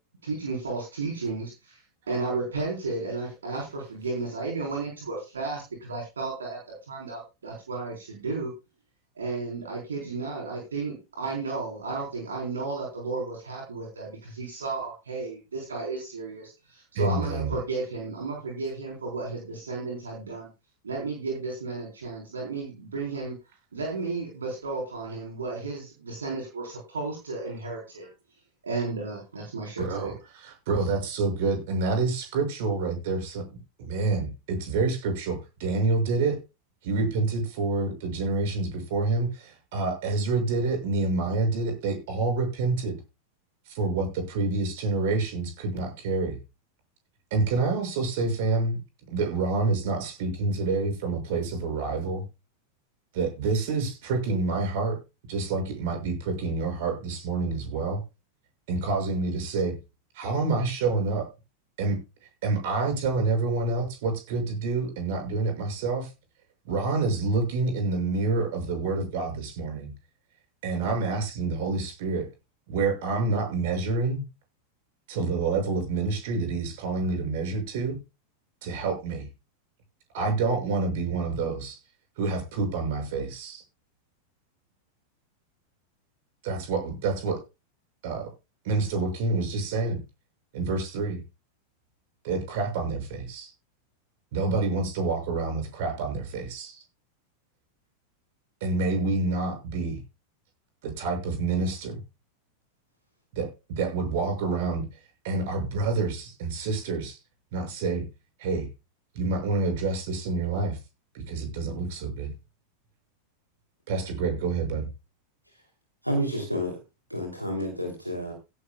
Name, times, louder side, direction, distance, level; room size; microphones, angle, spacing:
voice 1, 0.2-1.8 2.1-6.6 6.9-8.5 9.2-20.5 20.8-23.3 23.7-28.1 28.6-30.1, right 3 dB, 70° right, 3.9 m, -33 dB
voice 2, 16.9-17.5 29.8-30.1 30.4-33.4 33.8-36.4 36.8-43.0 43.7-46.4 47.3-48.8 49.1-52.3 53.1-55.0 55.3-58.0 58.7-59.7 60.1-61.3 61.8-62.0 62.4-66.1 66.6-69.9 70.6-72.3 72.7-74.2 75.1-78.0 78.6-79.3 80.1-81.8 82.2-83.6 86.4-87.4 88.0-88.3 88.6-90.0 90.5-91.2 92.2-93.5 94.3-96.8 98.6-100.0 100.8-102.0 103.3-104.8 105.2-107.2 107.5-108.0 108.4-108.7 109.1-110.8 111.1-112.3 113.9-114.8, right 3 dB, 50° right, 6.1 m, -27 dB
voice 3, 116.0-116.8 117.1-118.3, equal, 90° right, 2.9 m, -29 dB
16.5 x 12.5 x 2.3 m
figure-of-eight pair, 90°, 0 cm